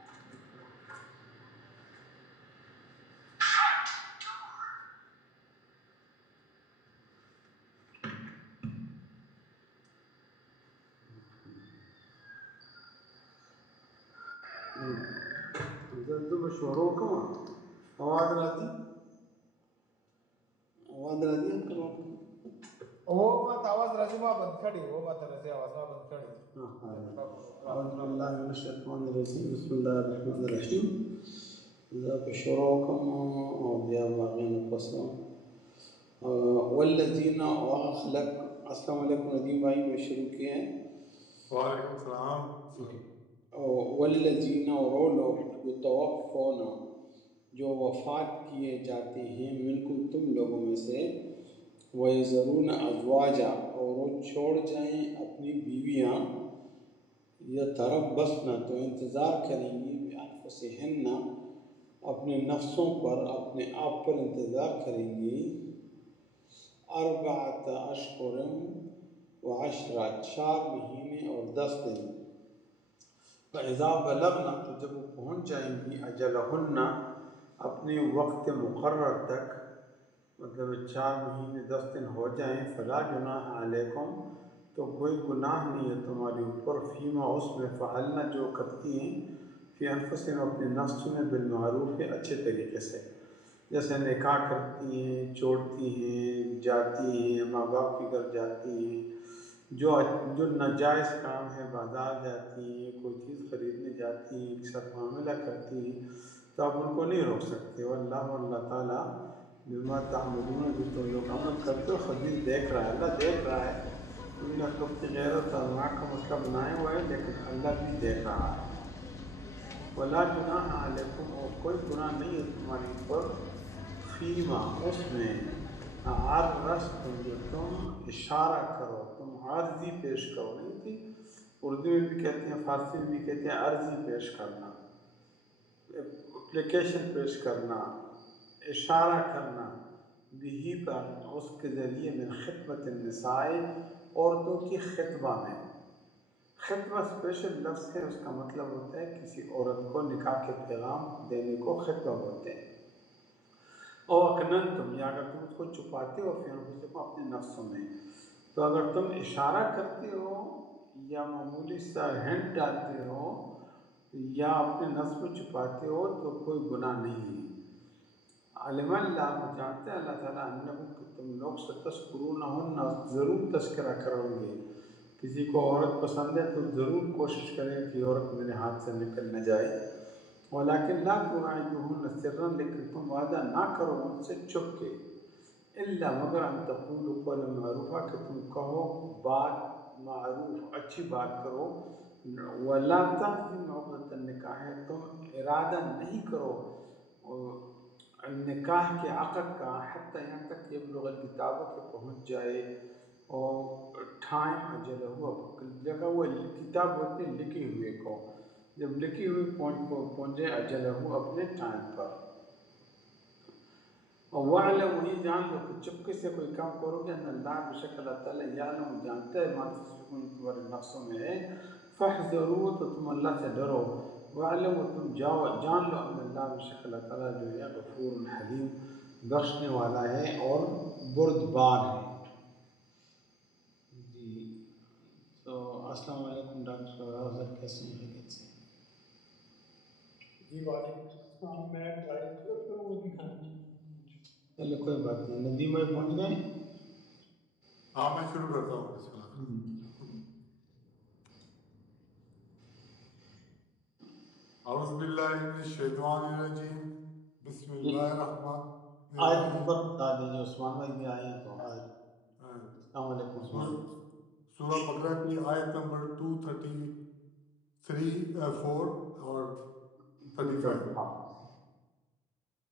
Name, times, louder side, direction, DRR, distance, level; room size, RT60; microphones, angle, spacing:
voice 1, 0.0-4.8 8.0-8.2 8.6-8.8 11.2-13.2 14.1-17.3 18.0-18.7 20.9-21.9 26.5-27.1 27.7-30.9 31.2-35.1 35.7-35.9 36.2-40.6 41.1-41.6 42.7-43.0 43.5-46.7 47.5-51.1 51.9-56.2 57.4-61.2 62.0-65.5 66.5-68.7 69.4-72.0 73.3-76.9 77.6-79.6 80.4-84.1 84.8-89.1 89.8-93.0 93.4-109.1 109.6-113.8 114.4-118.7 120.0-123.3 124.0-125.4 126.0-131.0 131.6-134.7 135.9-137.9 138.2-139.7 140.3-143.6 144.1-145.6 146.6-152.7 153.6-160.5 160.9-163.4 164.1-167.4 168.5-170.9 171.2-185.0 185.7-189.5 189.9-191.7 192.2-196.6 197.2-197.6 198.2-201.7 201.9-202.6 203.3-205.3 205.6-208.2 208.8-212.1 213.4-213.8 214.3-223.9 224.3-232.1 233.9-234.4 235.5-238.5 244.6-247.1 247.6-247.8 249.3-250.2 251.3-251.4 252.7-253.0 253.2-253.3 254.0-254.1 254.4-254.5 257.8-257.9 259.2-259.4 259.7-261.8 262.9-263.7 264.7-264.8 270.2-271.1, right 2 dB, 25° right, 1 dB, 0.8 m, -33 dB
voice 2, 23.1-26.3 26.9-28.3, right 5 dB, 50° right, 3 dB, 0.4 m, -33 dB
voice 3, 41.5-42.5 42.8-43.0 247.9-249.3 250.0-250.2 254.6-256.9 257.4-258.6 259.1-259.9 261.6-261.9 262.4-262.7 263.5-263.9 264.6-266.9 267.8-269.5 270.4-270.8, left 4 dB, 90° left, 5 dB, 0.5 m, -35 dB
sound 1, 109.8-127.9, left 2 dB, 25° left, 0.4 m, -41 dB
voice 4, 240.5-240.9 241.4-244.1 251.3-251.6 252.5-252.6, left 2 dB, 50° left, 2 dB, 0.9 m, -40 dB
4.4 x 2.3 x 4.8 m, 1.2 s
supercardioid pair, 65°, 12 cm